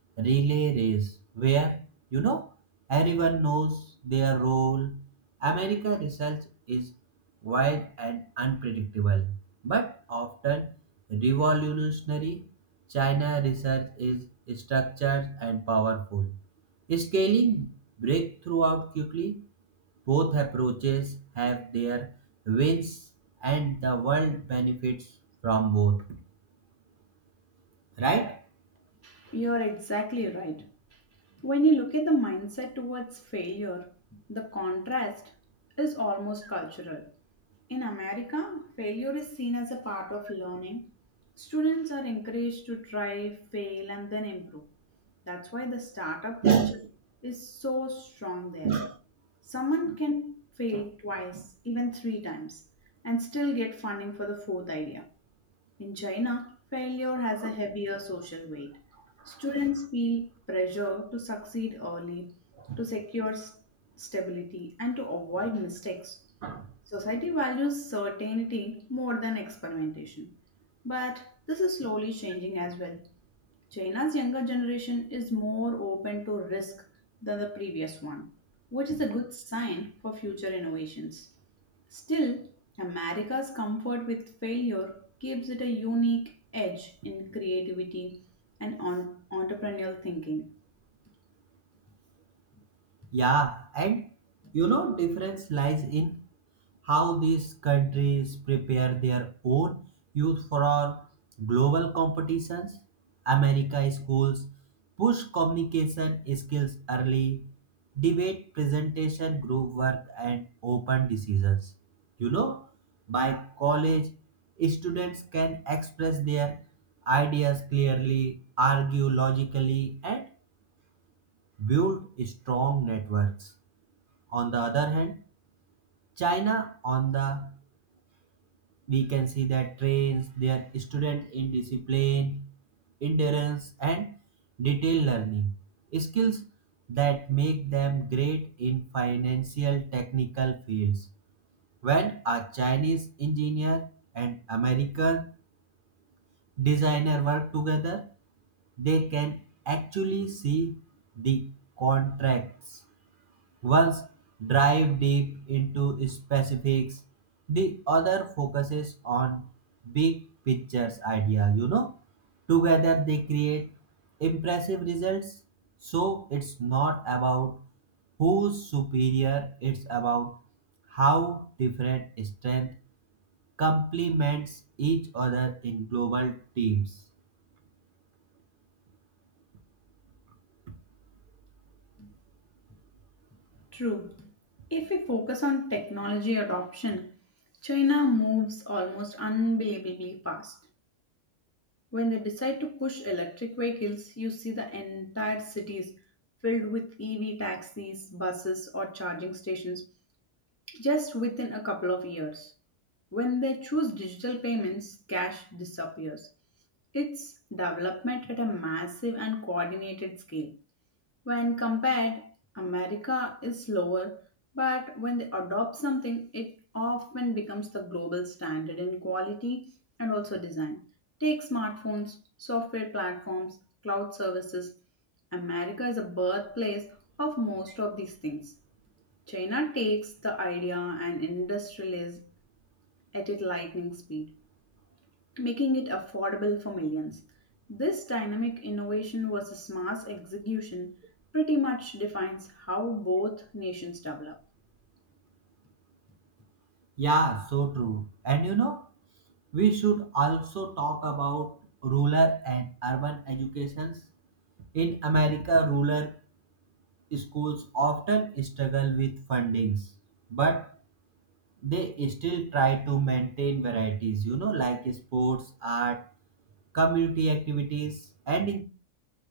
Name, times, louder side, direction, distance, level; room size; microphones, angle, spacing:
voice 1, 0.2-1.8 2.1-2.5 2.9-5.0 5.4-6.9 7.4-9.3 9.6-10.7 11.1-12.4 12.9-16.3 16.9-17.7 18.0-19.4 20.1-22.1 22.5-23.0 23.4-25.1 25.4-26.0 28.0-28.4 46.4-46.7 48.6-49.0 50.7-50.8 57.4-57.5 59.2-59.4 62.6-62.8 66.4-66.7 93.1-94.1 94.5-96.2 96.8-99.8 100.1-101.1 101.4-102.8 103.3-104.5 105.0-107.4 108.0-111.7 112.2-112.7 113.1-114.1 114.6-116.6 117.1-120.3 121.6-123.5 124.3-125.2 126.2-127.5 128.9-132.4 133.0-134.1 134.6-135.5 135.9-136.4 136.9-141.1 141.8-143.9 144.1-145.3 146.6-148.1 148.8-149.4 149.7-150.8 151.2-151.5 151.8-152.8 153.6-154.1 154.4-157.0 157.5-159.5 159.8-161.9 162.5-163.7 164.2-165.4 165.8-167.6 168.2-170.4 170.9-172.7 173.6-177.0 247.0-248.9 249.5-254.0 254.7-256.2 257.1-259.9 260.3-260.7 261.6-266.1 266.7-268.6, right 5 dB, 60° right, 0.6 m, -27 dB
voice 2, 29.0-30.7 31.4-33.9 34.3-35.3 35.8-37.1 37.7-40.9 41.4-44.6 45.3-46.7 47.2-48.7 49.5-52.6 53.0-55.1 55.8-58.7 59.2-62.3 62.8-63.6 64.0-66.2 66.9-70.3 70.8-73.0 73.7-76.8 77.2-78.3 78.7-81.3 81.9-82.5 82.8-88.2 88.6-90.5 182.0-182.1 183.7-184.3 184.7-187.1 187.6-190.6 191.9-196.0 196.4-199.8 200.7-202.5 203.1-206.3 206.9-210.5 211.3-212.3 212.5-214.2 214.5-219.7 220.0-220.8 221.2-223.6 223.8-224.7 225.3-228.5 229.3-232.3 233.1-234.3 235.4-237.2 237.7-240.9 241.3-244.4, equal, 20° left, 0.3 m, -31 dB
6.7 x 2.4 x 3.1 m
omnidirectional pair, 1.3 m